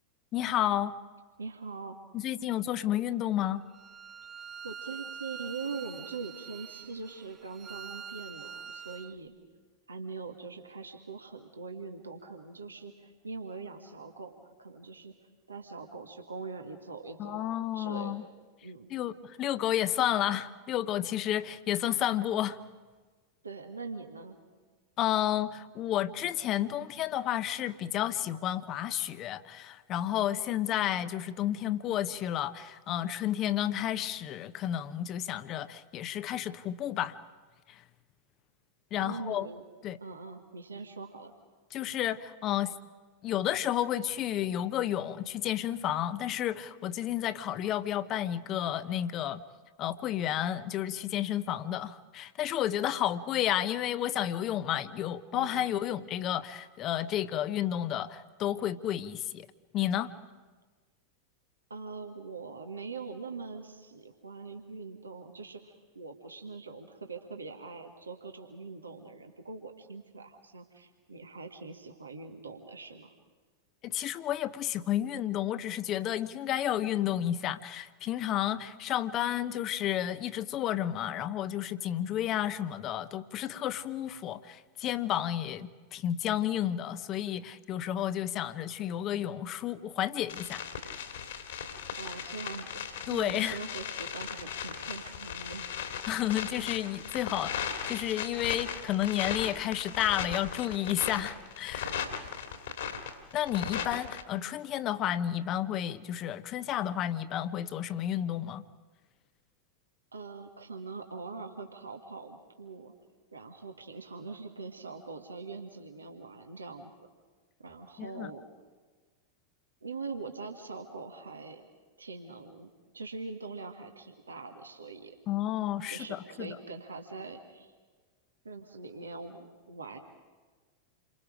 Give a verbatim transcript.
你好，你好，你最近有做什么运动吗？我最近因为我们这里天气就是刚刚变暖，所以还没有就是开始做很多运动，可能就是因为我有养小狗嘛，可能就是带小狗去公园里走一走之类的。哦，嗯，遛遛狗也算了，遛狗其实也算散步。对，那你呢？嗯，我之前冬天的话是比较喜欢滑雪，然后现在就是冬天过去了，嗯，春天刚开始，可能就想着也是开始徒步吧。然后那你，对，嗯嗯，你先说好了。就是嗯，呃有的时候会去游个泳，去健身房，但是我最近在考虑要不要办一个那个呃会员，就是去健身房的。但是我觉得好贵呀，因为我想游泳嘛，有包含游泳这个呃这个运动的都会贵一些。你呢？呃，我没有那么喜欢运动，就是我不是那种特别特别爱做各种运动的人。不过我听起来好像你还挺喜欢运动的，是吗？其实我也不喜欢运动，我只是觉得应该要运动一下。平常上班就是一直坐着嘛，然后就是颈椎啊什么的都不是特舒服，肩膀也挺僵硬的，所以有时候就想着去游个泳，舒缓解一下。哦，这样子，那对，真的是实在是挺佩服你的。就是以最好，就是因为可能年龄也开始大了，要注意一下。那你一般呃春天的话，你一般会就是春夏的话，你一般会做什么运动吗？呃，可能偶尔会跑跑步，然后平常就是跟小狗在院子里面玩这样子。然天呐，后因为我家的小狗还挺能，就是运动量还挺大的，所以哦，就是的，是可以的，跟它在院子里面玩。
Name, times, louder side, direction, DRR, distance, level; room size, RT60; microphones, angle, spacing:
voice 1, 0.3-0.9 2.1-3.6 17.2-18.2 18.9-22.6 25.0-37.1 37.7-37.8 38.9-39.5 39.8-40.0 41.7-42.7 43.2-49.4 49.8-59.5 59.7-60.1 73.8-91.0 93.1-93.6 96.1-97.5 97.9-102.0 103.3-108.6 118.0-118.3 125.3-126.6, left 11 dB, 35° left, 14 dB, 1.0 m, -31 dB
voice 2, 1.4-2.0 4.6-9.4 9.9-15.1 15.5-18.3 18.6-18.9 23.4-24.4 39.0-39.6 40.0-41.3 55.3-55.7 61.7-73.1 91.9-95.7 97.3-97.4 110.1-112.9 113.3-116.9 117.6-118.5 119.8-121.6 122.0-125.1 125.9-127.7 128.4-130.0, right 4 dB, 75° right, 3 dB, 1.8 m, -42 dB
Bowed string instrument, 3.7-9.1, right 6 dB, 20° right, 1.0 m, -45 dB
sound 1, 90.3-104.2, left 8 dB, 60° left, 2.5 m, -37 dB
29.0 x 24.5 x 5.0 m, 1.4 s
figure-of-eight pair, 90°, 0 cm